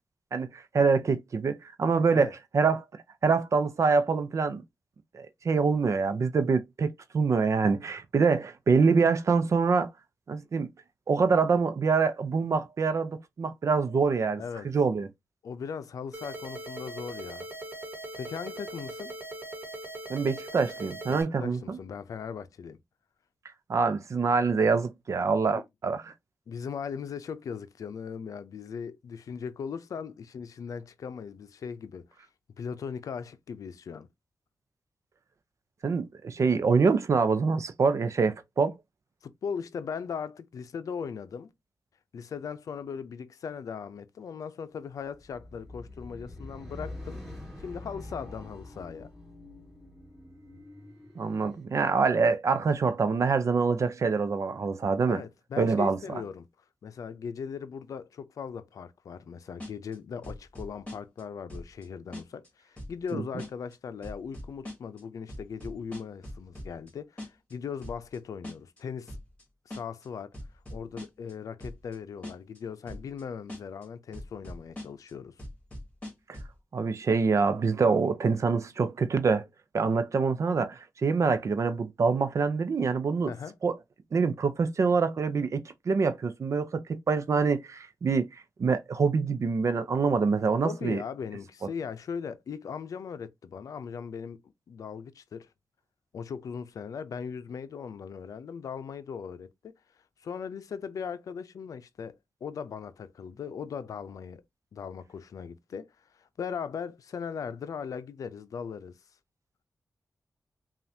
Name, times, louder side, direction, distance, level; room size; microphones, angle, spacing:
voice 1, 0.3-2.8 3.2-4.6 5.1-9.9 10.3-10.7 11.1-15.1 20.1-21.8 23.7-26.0 35.8-38.8 51.2-55.2 55.6-56.0 63.1-63.2 76.7-79.4 79.7-83.3 83.6-83.8 84.1-88.3 88.6-91.0, right 5 dB, 60° right, 0.6 m, -25 dB
voice 2, 2.0-2.3 14.4-14.7 15.4-17.5 18.2-19.1 21.1-22.8 25.5-25.6 26.5-32.1 32.6-34.1 39.2-41.5 42.1-47.2 47.6-49.1 55.1-56.5 56.8-69.2 69.7-70.4 70.7-75.3 83.3-83.6 90.6-94.4 94.7-95.5 96.1-99.7 100.2-104.4 104.7-108.9, left 6 dB, 85° left, 0.5 m, -39 dB
Electronic Siren, 16.1-21.2, right 1 dB, 30° right, 1.4 m, -40 dB
sound 1, 45.1-51.6, left 1 dB, ahead, 2.3 m, -45 dB
sound 2, 59.6-60.0 60.2-61.2 61.5-61.9 62.1-62.5 62.8-63.1 63.4-63.7 64.0-65.0 65.3-66.9 67.2-67.5 67.8-68.2 68.4-68.8 69.1-69.4 69.7-70.1 70.3-71.3 71.6-72.0 72.2-72.6 72.9-73.2 73.5-73.9 74.1-75.1 75.4-76.6, left 1 dB, 20° left, 2.4 m, -41 dB
5.6 x 2.4 x 2.7 m
cardioid pair, 75°, 6 cm